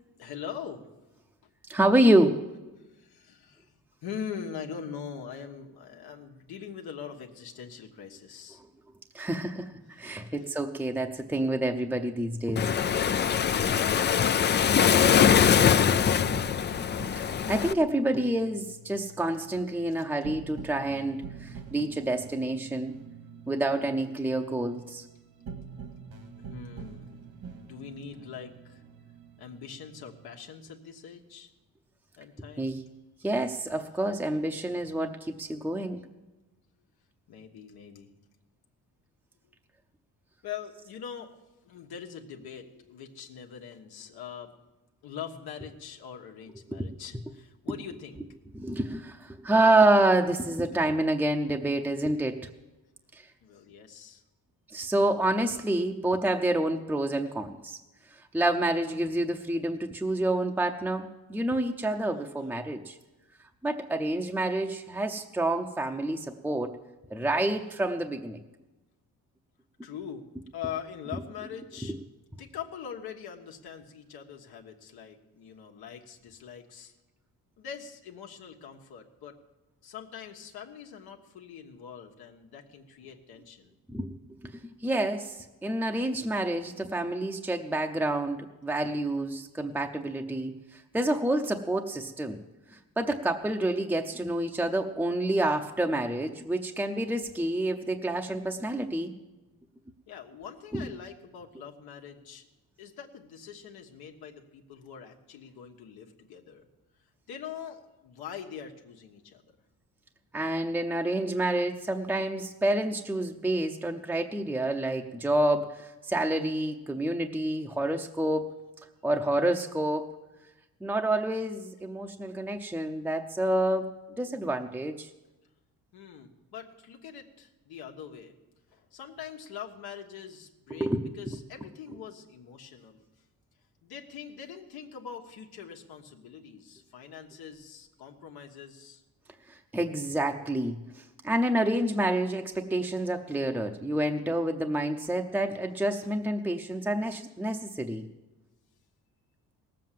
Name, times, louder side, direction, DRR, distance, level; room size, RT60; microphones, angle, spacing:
voice 1, 0.2-0.9 2.8-8.6 10.0-10.8 13.3-16.3 19.9-20.0 26.4-27.1 27.6-28.8 29.4-31.5 32.2-32.7 37.3-38.1 40.4-41.3 41.6-44.6 45.0-48.2 50.7-50.8 53.4-54.2 69.8-72.0 72.3-76.9 77.6-79.4 79.8-83.8 100.1-102.5 102.8-106.7 107.3-109.4 125.9-128.3 128.7-130.9 131.1-133.0 133.8-139.0, left 8 dB, 80° left, 2 dB, 1.4 m, -43 dB
voice 2, 1.7-2.4 9.1-10.3 10.6-12.7 17.2-22.9 23.5-25.0 32.6-32.8 33.2-36.0 46.7-46.9 48.5-52.5 53.1-53.2 54.7-57.8 58.3-63.0 63.6-66.7 67.1-68.4 83.9-84.1 84.4-92.4 93.0-99.1 100.7-100.9 110.3-118.5 119.0-120.1 120.8-125.1 130.8-131.0 139.5-140.7 141.2-148.0, right 1 dB, 5° right, 4 dB, 0.7 m, -28 dB
Waves surf, 12.6-17.7, left 8 dB, 30° left, 0.4 m, -22 dB
sound 1, 14.6-30.4, right 5 dB, 70° right, 2.0 m, -46 dB
17.5 x 7.6 x 7.5 m, 1.1 s
cardioid pair, 115°, 37 cm